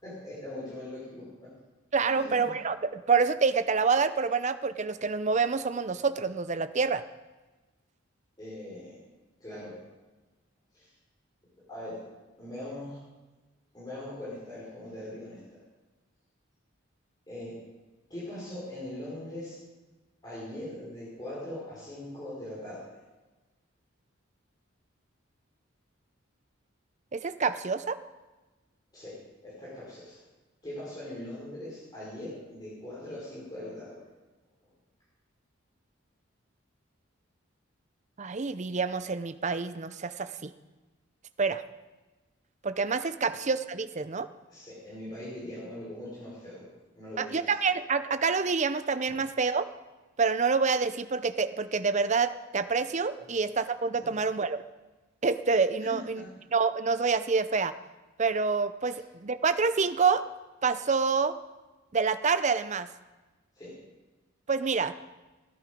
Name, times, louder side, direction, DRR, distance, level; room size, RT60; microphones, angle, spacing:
voice 1, 0.0-1.5 2.1-2.5 8.4-9.0 9.4-9.7 10.7-10.9 11.7-12.0 12.4-13.0 13.7-15.4 17.3-17.5 18.1-19.6 20.2-22.8 28.9-29.1 29.4-30.2 30.6-34.0 43.2-43.3 44.5-47.5 55.8-56.2 58.9-59.0 63.5-63.7, left 1 dB, 20° left, -8 dB, 5.1 m, -41 dB
voice 2, 1.9-7.0 27.1-28.0 38.2-40.5 41.4-41.6 42.6-44.3 47.2-49.6 50.2-54.6 55.2-56.2 56.5-57.7 58.2-60.2 60.6-61.3 61.9-62.9 64.5-64.9, right 5 dB, 35° right, 12 dB, 0.6 m, -27 dB
16.5 x 10.5 x 5.2 m, 1.2 s
head